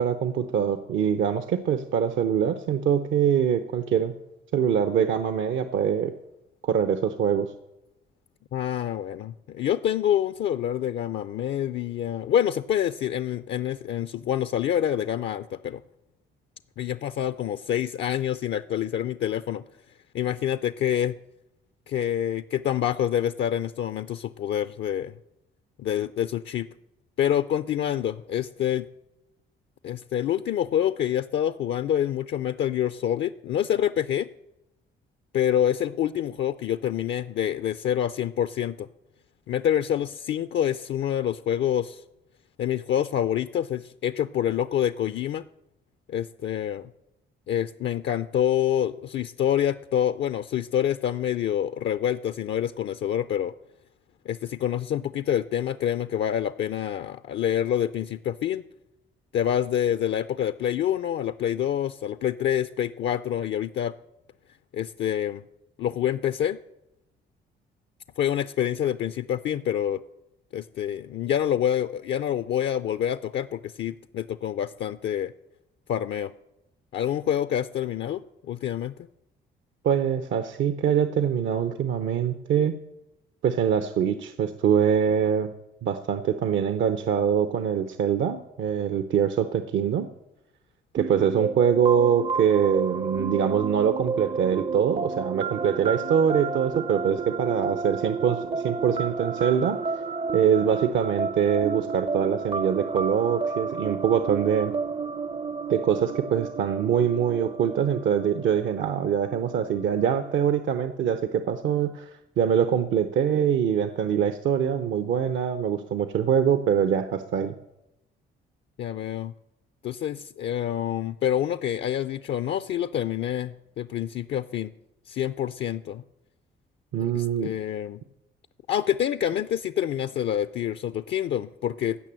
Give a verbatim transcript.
para computador. Y digamos que pues para celular siento que cualquier celular de gama media puede correr esos juegos. Ah, bueno. Yo tengo un celular de gama media. Bueno, se puede decir, en, en, es- en su, cuando salió era de gama alta, pero ya he pasado como seis años sin actualizar mi teléfono. Imagínate qué, qué, qué tan bajos debe estar en este momento su poder de, de, de su chip. Pero continuando, este, este, el último juego que ya he estado jugando es mucho Metal Gear Solid. No es R P G, pero es el último juego que yo terminé de, de cero a cien por ciento. Metal Gear Solid cinco es uno de los juegos, de mis juegos favoritos, es hecho por el loco de Kojima. Este, es- me encantó su historia, to- bueno, su historia está medio revuelta si no eres conocedor, pero este, si conoces un poquito del tema, créeme que vale la pena leerlo de principio a fin. Te vas desde la época de Play uno a la Play dos, a la Play tres, Play cuatro y ahorita este, lo jugué en P C. Fue una experiencia de principio a fin, pero este, ya no lo voy a, ya no lo voy a volver a tocar porque sí me tocó bastante farmeo. ¿Algún juego que has terminado últimamente? Pues así que haya terminado últimamente, pues en la Switch estuve bastante también enganchado con el Zelda, el Tears of the Kingdom, que pues es un juego que digamos no lo completé del todo, o sea, me completé la historia y todo eso, pero pues es que para hacer cien por ciento, cien por ciento en Zelda es básicamente buscar todas las semillas de Coloxies y un pocotón de de cosas que pues están muy muy ocultas, entonces di- yo dije, no, ya dejemos así, ya, ya teóricamente ya sé qué pasó, ya me lo completé y entendí la historia, muy buena, me gustó mucho el juego, pero ya, hasta ahí. Ya veo. Entonces, eh, um, pero uno que hayas dicho, no, sí lo terminé de principio a fin, cien por ciento. Mm, Este, aunque técnicamente sí terminaste la de Tears of the Kingdom, porque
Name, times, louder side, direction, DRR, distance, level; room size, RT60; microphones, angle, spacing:
voice 1, 0.0-4.1 4.5-6.1 6.6-7.5 79.8-82.7 83.4-85.5 85.8-90.1 90.9-99.8 100.3-104.7 105.7-117.5 126.9-127.5, right 8 dB, 75° right, 10 dB, 0.8 m, -24 dB
voice 2, 8.5-15.8 16.8-19.6 20.1-21.2 21.9-25.1 25.8-26.7 27.2-28.9 29.8-34.3 35.3-38.9 39.5-42.0 42.6-45.4 46.1-46.9 47.5-53.5 54.3-58.6 59.3-63.9 64.7-65.4 65.8-66.6 68.2-70.0 70.5-75.3 75.9-76.3 76.9-78.9 118.8-119.3 119.8-124.7 125.1-126.0 127.1-128.0 128.7-132.0, left 10 dB, 65° left, 13 dB, 0.5 m, -27 dB
sound 1, 91.0-110.5, right 5 dB, 30° right, 0.5 m, -32 dB
15.5 x 6.1 x 8.8 m, 0.91 s
cardioid pair, 90°, 20 cm